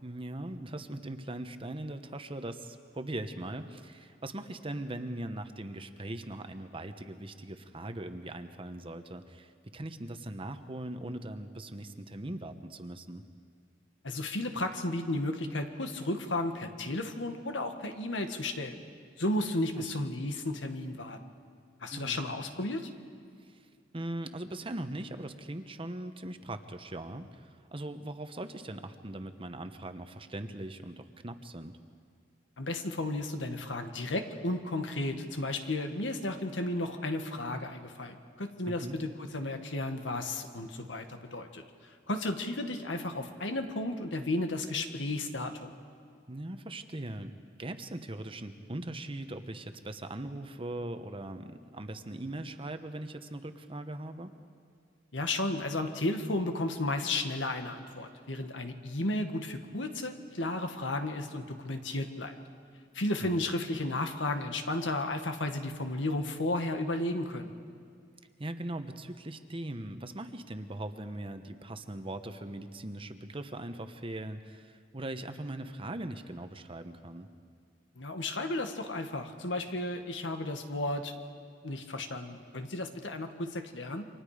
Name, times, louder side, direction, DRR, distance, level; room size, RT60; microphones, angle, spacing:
voice 1, 0.0-13.2 19.8-20.0 21.9-22.3 23.4-23.6 23.9-31.7 38.7-39.0 46.3-47.3 47.6-54.3 63.2-63.4 68.4-77.3, right 1 dB, 30° right, 8 dB, 1.1 m, -40 dB
voice 2, 14.0-18.8 19.2-21.2 21.8-22.9 32.6-41.6 42.1-45.7 55.1-62.4 62.9-67.5 78.0-81.1 81.6-84.1, left 2 dB, 85° left, 6 dB, 1.8 m, -33 dB
29.0 x 25.0 x 5.1 m, 2.3 s
head